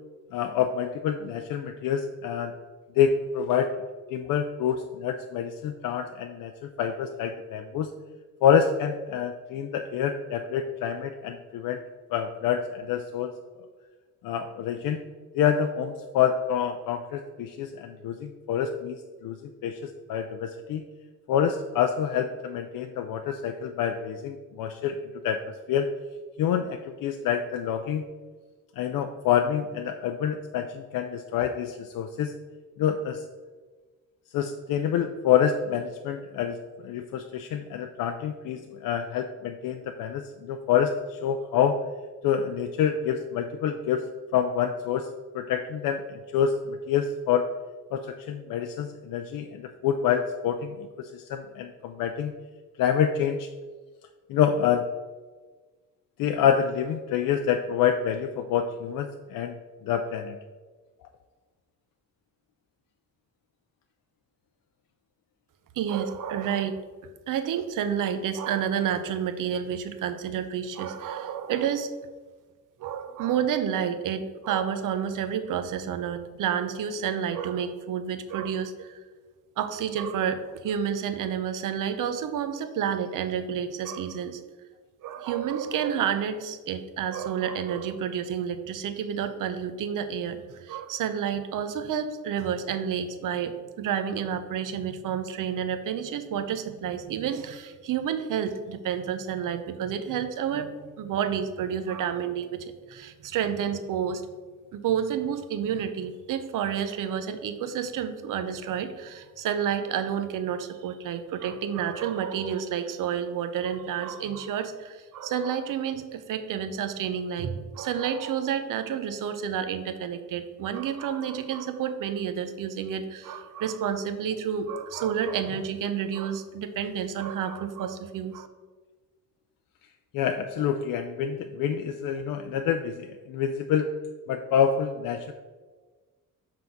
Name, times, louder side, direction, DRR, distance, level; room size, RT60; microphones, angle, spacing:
voice 1, 0.3-2.5 3.0-3.7 4.1-7.9 8.4-11.8 12.1-13.3 14.2-15.0 15.3-20.8 21.3-25.0 25.2-25.4 25.7-25.9 26.4-28.0 28.8-32.3 32.8-33.2 34.3-36.6 36.8-41.8 42.2-44.0 44.3-45.1 45.3-47.5 47.9-52.3 52.8-53.5 54.3-54.9 56.2-59.6 59.8-60.4 130.1-133.9 134.3-135.3, left 8 dB, 80° left, 6 dB, 0.5 m, -27 dB
voice 2, 65.8-66.8 67.3-71.9 72.8-78.9 79.6-84.4 85.0-104.2 104.7-128.5, right 8 dB, 70° right, 10 dB, 0.7 m, -30 dB
5.8 x 3.8 x 5.8 m, 1.4 s
cardioid pair, 130°, 33 cm